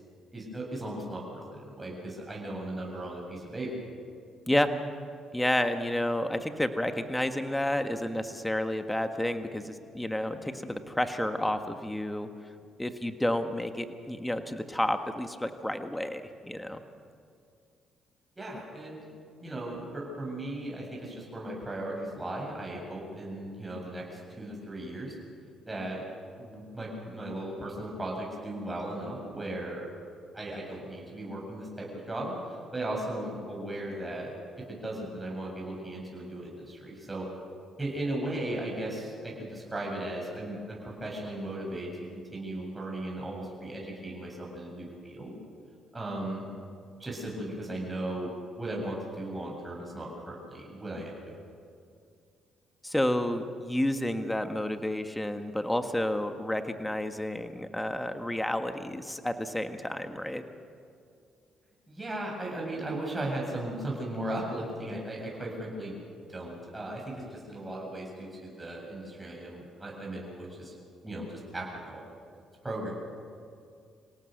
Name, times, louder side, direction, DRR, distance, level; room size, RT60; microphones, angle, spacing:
voice 1, 0.3-3.7 18.4-19.0 19.4-25.2 25.7-26.0 26.4-29.9 30.3-37.3 37.8-41.9 42.3-45.3 45.9-46.5 47.0-51.3 61.9-66.0 66.3-70.7 71.0-72.0 72.6-72.9, right 1 dB, 15° right, -2 dB, 7.8 m, -37 dB
voice 2, 5.3-12.3 12.8-16.8 52.8-60.4, left 1 dB, 10° left, 8 dB, 1.6 m, -30 dB
26.5 x 17.5 x 6.7 m, 2.3 s
supercardioid pair, 70°, 0 cm